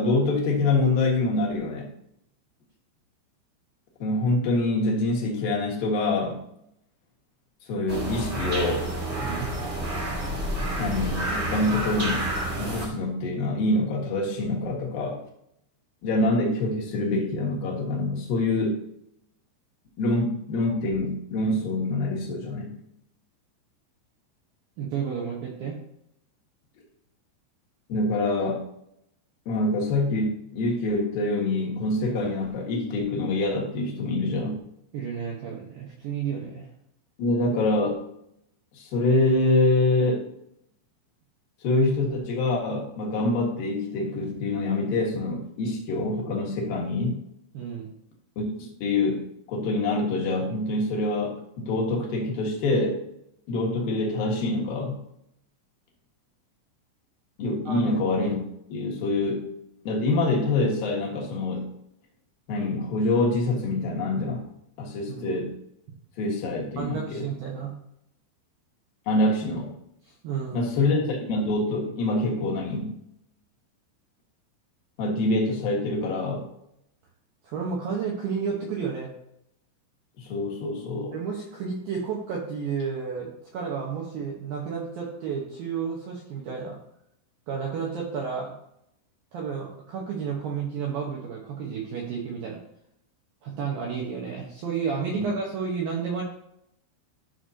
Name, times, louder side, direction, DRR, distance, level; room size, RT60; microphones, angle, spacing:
voice 1, 0.0-1.9 4.0-6.4 7.7-8.9 10.8-12.2 12.6-15.2 16.0-18.8 20.0-22.7 27.9-28.6 29.5-34.6 37.2-38.0 38.7-40.3 41.6-47.2 48.4-53.0 53.5-55.0 57.4-58.4 58.7-59.5 59.8-61.7 62.5-64.5 64.8-65.5 66.2-67.2 69.1-69.7 70.5-72.9 75.0-76.4 80.2-81.1 95.2-95.3, left 2 dB, 60° left, -1 dB, 2.6 m, -25 dB
sound 1, 7.9-12.9, right 1 dB, 30° right, 1.2 m, -29 dB
voice 2, 9.2-9.6 24.8-25.8 34.9-36.7 47.5-47.9 57.7-58.0 65.1-65.3 66.8-67.7 70.0-70.7 77.4-79.1 81.1-86.8 87.5-88.6 89.3-92.6 93.4-96.2, right 6 dB, 85° right, -2 dB, 2.0 m, -31 dB
12.5 x 6.3 x 2.8 m, 0.76 s
omnidirectional pair, 5.8 m